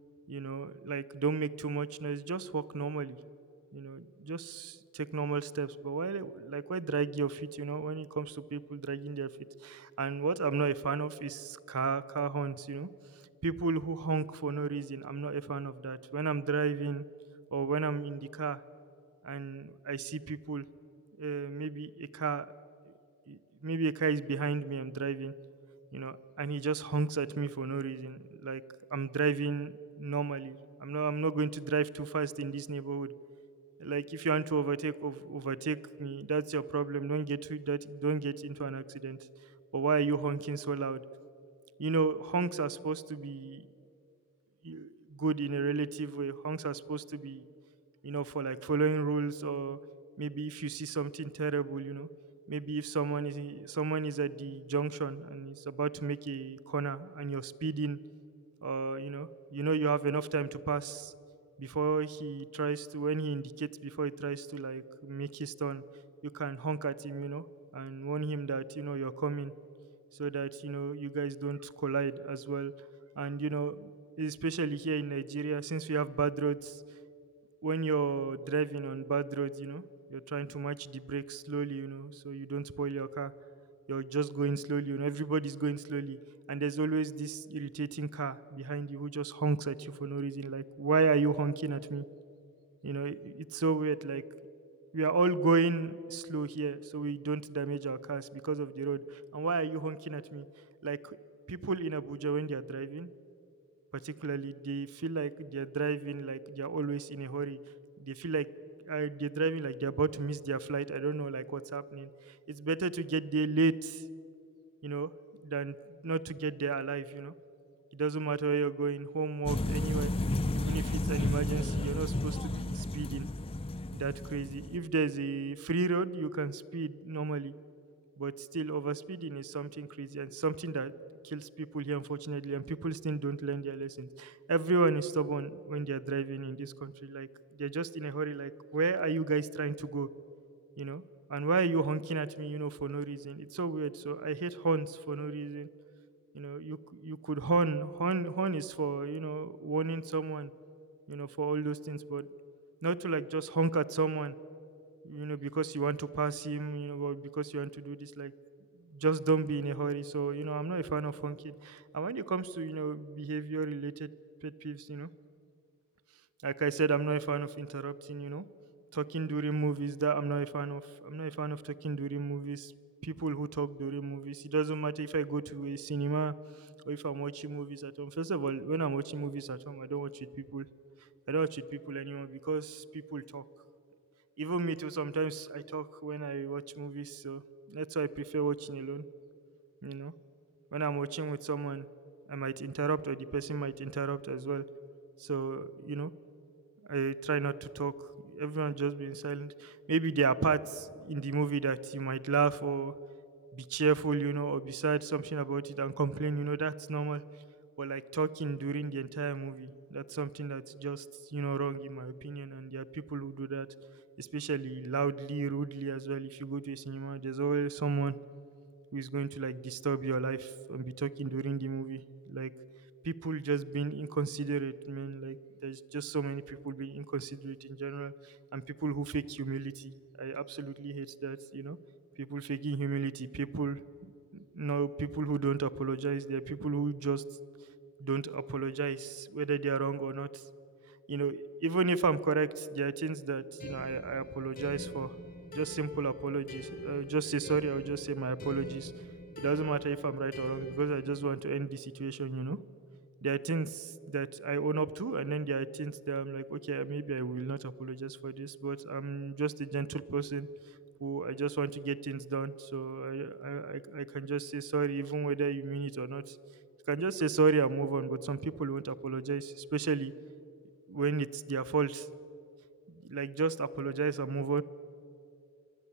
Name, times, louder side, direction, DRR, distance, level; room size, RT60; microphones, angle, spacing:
voice 1, 0.3-3.2 3.7-9.3 9.6-12.9 13.4-17.0 17.5-18.6 19.2-20.6 21.2-22.5 23.3-25.3 25.9-28.6 28.9-33.1 33.8-39.2 39.7-41.0 41.8-43.7 44.6-47.4 48.0-49.8 50.2-52.1 52.5-58.0 58.6-61.1 61.6-65.8 66.3-67.4 67.7-69.5 70.2-72.7 73.2-73.9 74.2-76.8 77.6-79.8 80.1-83.3 83.9-86.2 86.5-92.0 92.8-94.2 94.9-100.5 100.8-101.2 101.5-103.1 104.0-107.6 108.0-108.5 108.9-112.1 112.5-114.0 114.8-115.1 115.4-117.3 117.9-120.1 120.5-123.3 123.9-127.5 128.2-130.9 131.2-137.3 137.6-140.1 140.8-141.0 141.3-145.7 146.3-150.5 151.1-152.3 152.8-154.3 155.0-158.3 158.9-164.1 164.4-165.1 166.4-168.5 168.9-172.7 173.0-176.3 176.9-180.7 181.3-183.4 184.4-187.4 187.7-189.0 189.8-190.1 190.7-191.9 192.3-194.6 195.2-196.1 196.9-197.9 198.2-202.9 203.5-207.2 207.8-211.0 211.3-213.7 214.2-218.2 218.9-222.5 223.0-225.4 225.6-228.1 228.5-229.9 230.2-231.8 232.2-237.2 238.0-240.3 241.1-245.1 245.5-248.9 249.4-252.6 253.2-260.5 261.0-266.4 266.9-270.1 270.9-272.1 272.9-274.6, right 4 dB, 85° right, 19 dB, 0.8 m, -33 dB
sound 1, 119.4-124.8, left 1 dB, 25° left, 0.7 m, -32 dB
sound 2, 243.6-251.3, left 2 dB, 40° left, 3.9 m, -45 dB
26.5 x 23.5 x 8.6 m, 2.5 s
head